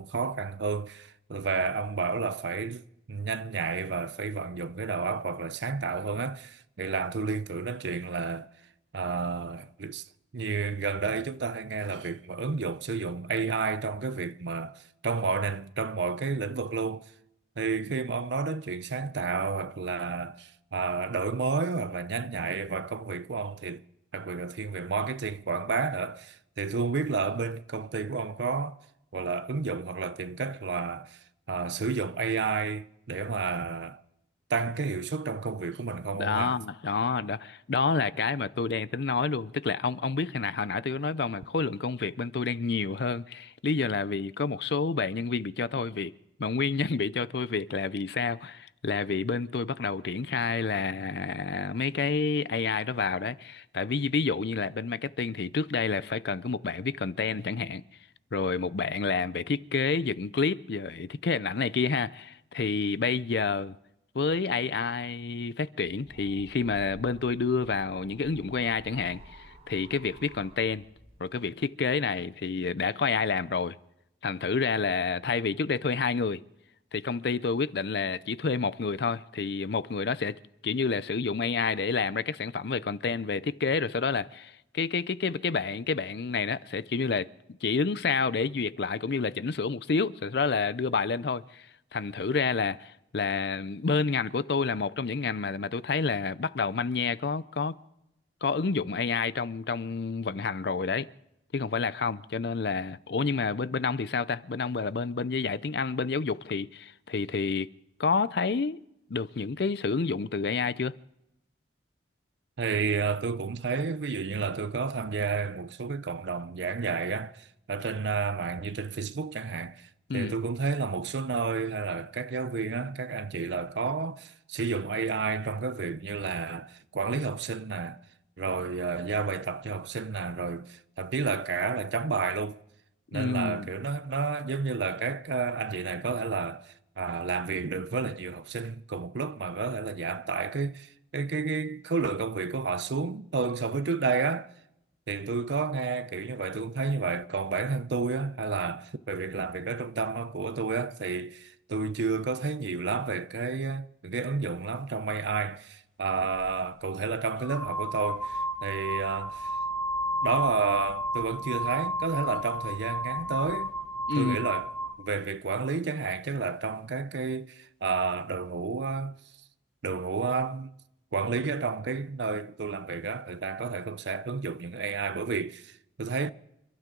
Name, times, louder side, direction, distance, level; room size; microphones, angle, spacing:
voice 1, 0.0-2.8 3.1-8.5 8.9-10.1 10.3-17.0 17.6-23.8 24.1-28.8 29.1-31.2 31.5-34.0 34.5-36.6 112.6-128.0 128.4-132.6 133.1-144.5 145.1-159.5 160.2-163.7 164.2-164.7 165.0-169.2 169.8-170.8 171.1-176.3, right 5 dB, 75° right, 0.5 m, -31 dB
voice 2, 36.1-46.1 46.4-57.8 58.3-63.8 64.1-70.8 71.2-73.8 74.2-76.4 76.9-87.3 87.6-97.8 98.4-101.1 101.5-107.7 108.0-108.8 109.1-110.9 120.1-120.3 133.1-133.7 164.1-164.4, left 4 dB, 60° left, 0.5 m, -29 dB
sound 1, 65.8-71.2, right 1 dB, 35° right, 4.2 m, -52 dB
sound 2, 156.3-156.5 157.3-165.0, equal, 5° left, 1.6 m, -32 dB
29.0 x 12.0 x 3.8 m
head